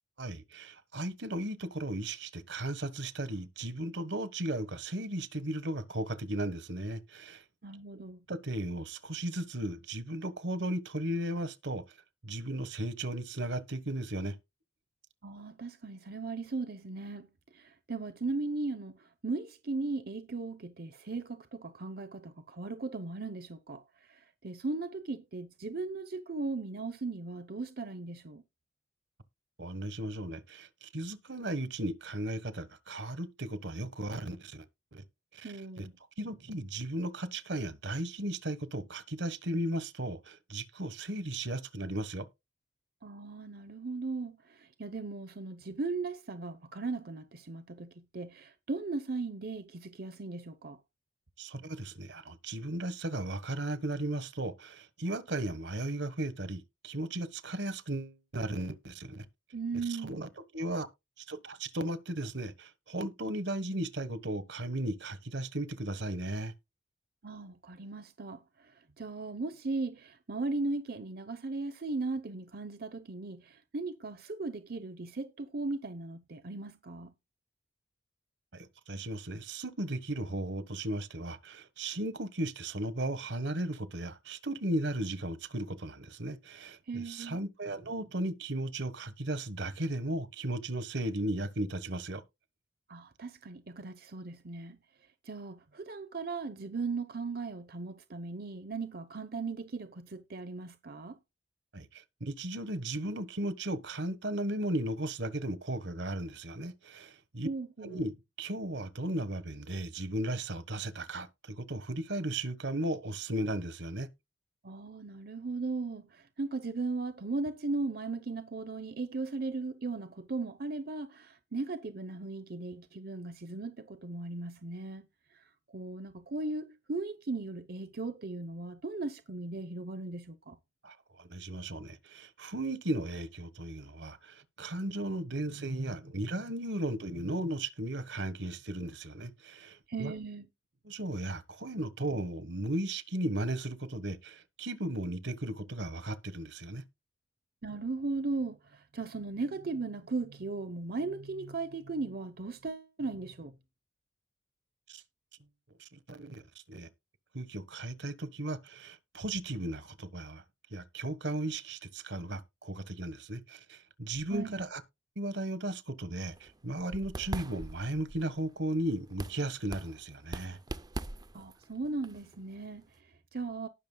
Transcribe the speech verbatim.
はい。相手のいいところを意識して観察したり、自分とどう違うか整理してみるのが効果的なんですね。なるほど。た点を少しずつ自分の行動に取り入れますと、自分の成長につながっていくんですよね。ああ、確かにそれはありそうですね。ではちなみにあの無意識に影響を受けて性格とか考え方が変わることもあるんでしょうか？で、そんな時って自分の軸を見直すにはどうしたらいいんでしょう？ご案内しましょうね。気づかないうちに考え方が変わるってことはよくあるんですよね。おで、お、時々自分の価値観や大事にしたいことを書き出してみますと、軸を整理しやすくなりますよ。ああ、なるほど。いやでもその自分らしさがわからなくなってしまった時ってどんなサインで気づきやすいんでしょうか？それはですね、あの、自分らしさがわからなくなりますと、違和感や迷いが増えたり、気持ちが疲れやすくなるんですよね。うーで、そんん。な時は、一度立ち止まってですね、本当に大事にしたいことを紙に書き出してみてくださいね。ああ、わかりました。じゃあ、もし周りの意見に流されやすいなっていうふうに感じたときに、何かすぐできるリセット法みたいなのってありますか？はい、お答えしますね。すぐできる方法としましては、深呼吸してその場を離れることや、一人になる時間を作ることなんですね。で、へえ。散歩やノートに気持ちを書き出すだけでも気持ちの整理に役に立ちますよ。ああ、確かに役立ちそうですね。じゃあ、普段から自分の考えを保つために何か簡単にできるコツってありますか？はい。日常で自分の気持ちを簡単なメモに残すだけでも効果があるんですよね。夕ほうほう。方に今日はどんな場面で自分らしさを出せたかということを振り返る習慣もおすすめなんですよね。ああ、なるほど。なんか自分は友達の前向きな行動に影響されるようなこともあれば、ネガティブな雰囲気で気分が沈むってこともありますね。こう、なんかこういう雰囲気による影響っていうのは、どんな仕組みで広がるんでしょうか？あ、お話ししましょうね。雰囲気の影響というのは、感情の伝染やミラーニューロンという脳の仕組みが関係しているんですよね。へまえ。表情や声のトーンを無意識に真似することで、気分も似てくることが分かってるんですよね。なるほど。じゃあそのネガティブな空気をもう前向きに変えていくにはどうしたらいいんでしょう？そうするためにはですね、空気を変えたいときは、ポジティブな言葉や共感を意識して使うのが効果的なんですね。自分はい。から明るい話題を出すことで、周りの注意も前向きな方向に向きやすくなるんですよね。あ、そうなんですね。じゃあ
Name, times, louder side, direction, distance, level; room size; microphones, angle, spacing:
voice 1, 0.2-7.4 8.3-11.8 12.2-14.4 29.6-34.6 34.9-35.0 35.3-35.9 36.2-42.3 51.4-59.3 59.9-60.9 61.2-66.5 78.5-92.2 101.7-101.9 102.2-107.5 107.8-114.1 130.8-140.1 140.8-146.8 154.9-155.0 155.8-156.4 156.7-156.9 157.3-160.4 160.7-164.8 165.2-170.6, right 1 dB, 75° right, 1.3 m, -36 dB
voice 2, 7.6-8.3 15.2-28.4 35.4-35.9 43.0-50.8 59.5-60.3 67.2-77.1 86.9-87.4 92.9-94.8 95.2-101.2 107.4-108.0 114.6-125.0 125.3-130.6 135.4-135.9 139.9-140.5 147.6-153.6 164.3-164.6 171.3-173.7, right 3 dB, 55° right, 0.7 m, -37 dB
boxing with bag, 166.3-173.0, right 2 dB, 20° right, 0.5 m, -43 dB
18.5 x 6.2 x 2.3 m
head